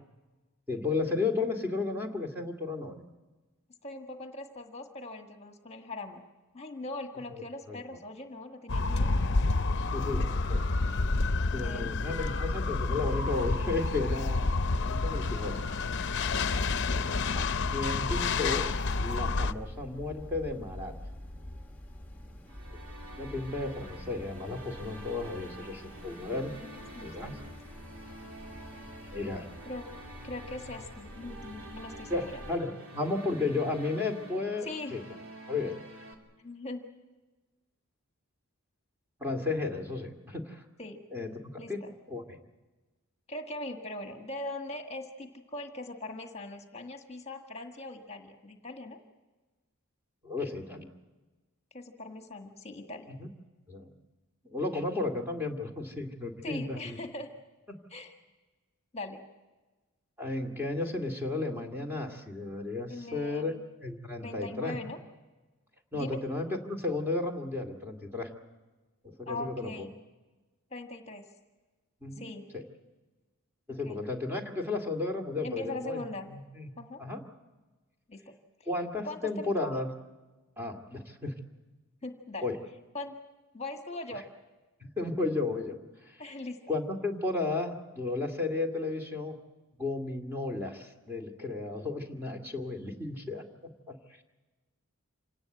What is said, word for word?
Sí, porque la serie de Doctor sí creo que no es porque ese es autor anónimo. Estoy un poco entre estas dos, pero bueno, entonces vamos con el jarama. Ay, no, el coloquio de los perros. Correcto. Oye, no, no tenía ni idea. Sí, sí, sí. Sí, la Ok, primera temporada que fue la única voz que era antes del Quijote. ¿Quién pintó la famosa muerte de Marat? Una pinta de francés, y además la pusieron todas ahí, así que se puede ver. Mira, mira. creo, creo que es este. No estoy Ya, segura. dale, vamos porque yo, a mí me puede. Sí, Sí. está bien. Francés era, eso sí. sí, Eh, ¿te toca a ti listo. o a mí? Creo que a mí, pero bueno, ¿de dónde es típico el queso parmesano? ¿España, Suiza, Francia o Italia? De Italia, ¿no? Creo que sí, Italia. Queso parmesano, sí, Italia. Ujú. O sea, uno lo come por acá también, pero sí, creo que Sí, Italia. dale. ¿En qué año se inició la Alemania nazi? Debería En ser el el treinta y tres. treinta y nueve, ¿no? No, el Dime. treinta y nueve empieza la Segunda Guerra Mundial, el treinta y tres. Esa Ah, casi que ok, te la pongo. treinta y tres. Ujú. Sí, Sí, sí, sí, porque el ok. treinta y nueve es que empieza la Segunda Guerra Mundial, pero Empieza ya la no hay. segunda. Sí. Ajá, Ajá. listo. ¿Cuántas ¿Cuántas temporadas? temporadas? Ah, Dale. voy, ¿Cuán- ¿Vais tú o yo? voy yo, voy yo. Listo. ¿Cuántas temporadas duró la serie de televisión Gominolas del creador Nacho Velilla?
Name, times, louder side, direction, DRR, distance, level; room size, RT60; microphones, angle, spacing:
voice 1, 0.7-3.1 7.7-7.8 9.9-10.6 11.5-15.5 17.3-18.7 19.0-20.9 23.2-26.5 27.0-27.3 29.1-29.5 32.1-35.0 35.5-35.8 39.2-40.6 41.1-41.8 42.1-42.2 50.2-50.9 53.1-53.3 53.7-53.9 54.4-57.0 60.2-63.5 63.8-64.8 65.9-68.3 69.0-69.9 72.0-72.3 72.5-72.6 73.7-76.0 76.3-76.7 77.0-77.2 78.7-79.9 80.6-81.3 82.4-82.6 84.8-85.7 86.0-86.1 86.7-89.4 89.8-94.0, left 3 dB, 10° right, 2 dB, 2.2 m, -33 dB
voice 2, 3.8-6.2 6.5-9.2 11.4-11.9 16.3-17.1 26.8-27.4 29.6-29.9 30.2-32.4 34.6-34.9 36.4-36.9 40.8-41.0 41.6-41.9 43.3-49.0 51.7-53.1 56.4-57.3 57.9-58.2 58.9-59.2 62.9-63.6 64.2-65.0 65.9-66.2 69.3-69.9 70.7-71.3 72.2-72.5 73.8-74.0 75.4-76.3 76.8-77.0 78.1-78.3 79.0-79.8 82.0-82.5 82.9-83.1 83.5-84.3 86.2-86.6, left 2 dB, 30° left, 5 dB, 1.6 m, -41 dB
sound 1, 8.7-19.5, left 3 dB, 55° left, 0.7 m, -29 dB
sound 2, 12.8-32.6, left 1 dB, 10° left, 1.4 m, -46 dB
sound 3, 22.5-36.1, right 1 dB, 75° right, 3.3 m, -48 dB
26.5 x 18.5 x 7.9 m, 1.2 s
head